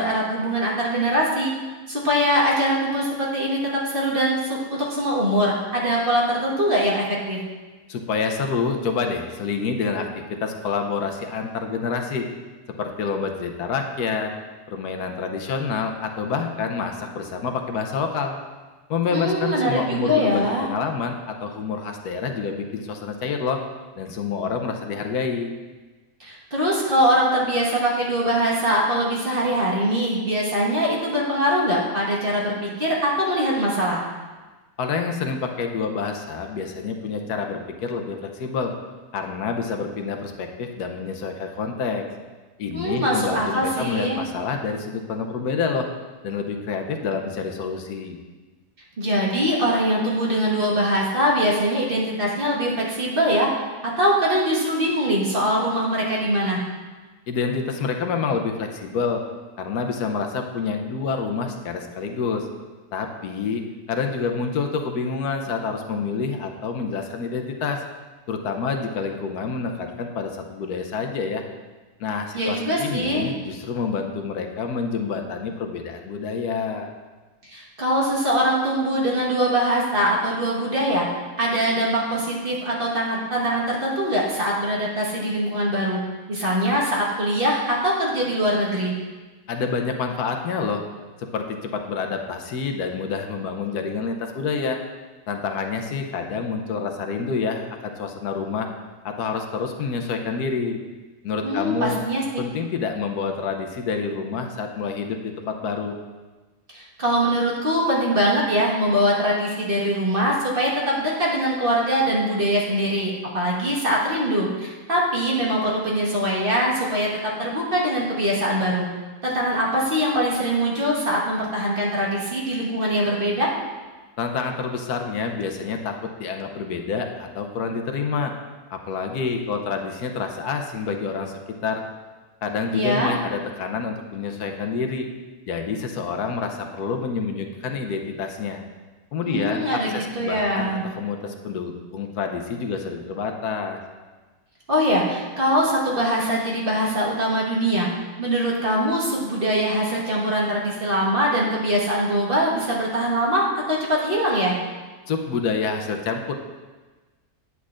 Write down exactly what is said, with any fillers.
erat hubungan antar generasi supaya acara kumpul seperti ini tetap seru dan su- untuk semua umur? Ada pola tertentu nggak yang efektif? Supaya seru, coba deh selingi dengan aktivitas kolaborasi antar generasi seperti lomba cerita rakyat, permainan tradisional, atau bahkan masak bersama pakai bahasa lokal. Hmm, Membebaskan menarik semua umur juga ya. berbagi pengalaman atau humor khas daerah juga bikin suasana cair loh, dan semua orang merasa dihargai. Terus kalau orang terbiasa pakai dua bahasa atau lebih sehari-hari nih, biasanya itu berpengaruh nggak pada cara berpikir atau melihat masalah? Orang yang sering pakai dua bahasa biasanya punya cara berpikir lebih fleksibel karena bisa berpindah perspektif dan menyesuaikan konteks. Hmm, Ini masuk membantu akal mereka sih. melihat masalah dari sudut pandang berbeda loh dan lebih kreatif dalam mencari solusi. Jadi orang yang tumbuh dengan dua bahasa biasanya identitasnya lebih fleksibel ya? Atau kadang justru bingung nih soal rumah mereka di mana? Identitas mereka memang lebih fleksibel karena bisa merasa punya dua rumah secara sekaligus. Tapi kadang juga muncul tuh kebingungan saat harus memilih atau menjelaskan identitas, terutama jika lingkungan menekankan pada satu budaya saja ya. Nah, Ya situasi juga sih. ini justru membantu mereka menjembatani perbedaan budaya. Kalau seseorang tumbuh dengan dua bahasa atau dua budaya, ada dampak positif atau tantangan tantangan tertentu nggak saat beradaptasi di lingkungan baru? Misalnya saat kuliah atau kerja di luar negeri. Ada banyak manfaatnya loh, seperti cepat beradaptasi dan mudah membangun jaringan lintas budaya. Tantangannya sih kadang muncul rasa rindu ya akan suasana rumah atau harus terus menyesuaikan diri. Menurut Hmm, kamu, pastinya sih. penting tidak membawa tradisi dari rumah saat mulai hidup di tempat baru? Kalau menurutku penting banget ya membawa tradisi dari rumah supaya tetap dekat dengan keluarga dan budaya sendiri, apalagi saat rindu. Tapi memang perlu penyesuaian supaya tetap terbuka dengan kebiasaan baru. Tantangan apa sih yang paling sering muncul saat mempertahankan tradisi di lingkungan yang berbeda? Tantangan terbesarnya biasanya takut dianggap berbeda atau kurang diterima, apalagi kalau tradisinya terasa asing bagi orang sekitar. Kadang juga nih Ya, ada tekanan untuk menyesuaikan diri, jadi seseorang merasa perlu menyembunyikan identitasnya. Kemudian, hmm, ada akses gitu ke ya. bahan atau komunitas pendukung tradisi juga sering terbatas. Oh ya, kalau satu bahasa jadi bahasa utama dunia, menurut kamu subbudaya hasil campuran tradisi lama dan kebiasaan global bisa bertahan lama atau cepat hilang ya? Sub budaya hasil campur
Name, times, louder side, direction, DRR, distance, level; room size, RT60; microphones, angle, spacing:
voice 1, 0.0-1.5 1.9-7.4 19.1-20.7 26.2-34.0 42.7-44.2 49.0-53.5 53.8-56.6 72.3-73.3 77.4-81.1 81.4-86.0 86.3-88.9 101.4-102.2 106.7-117.1 117.4-118.8 119.2-123.5 132.7-133.1 139.3-140.8 144.7-147.9 148.2-154.6, equal, 35° right, -4 dB, 1.6 m, -22 dB
voice 2, 7.9-10.1 10.4-12.3 12.8-14.3 14.7-18.3 18.9-23.6 24.0-25.5 34.8-38.7 39.1-42.0 42.6-45.9 46.2-48.2 57.3-59.2 59.6-62.5 62.9-67.8 68.3-71.4 72.0-76.9 89.5-90.8 91.2-94.8 95.3-98.7 99.0-100.8 101.2-102.0 102.4-105.9 124.2-128.3 128.7-131.8 132.4-135.1 135.5-138.6 139.1-143.8 155.1-156.3, left 5 dB, 90° left, 4 dB, 1.3 m, -27 dB
9.3 x 8.3 x 2.5 m, 1.3 s
omnidirectional pair, 1.6 m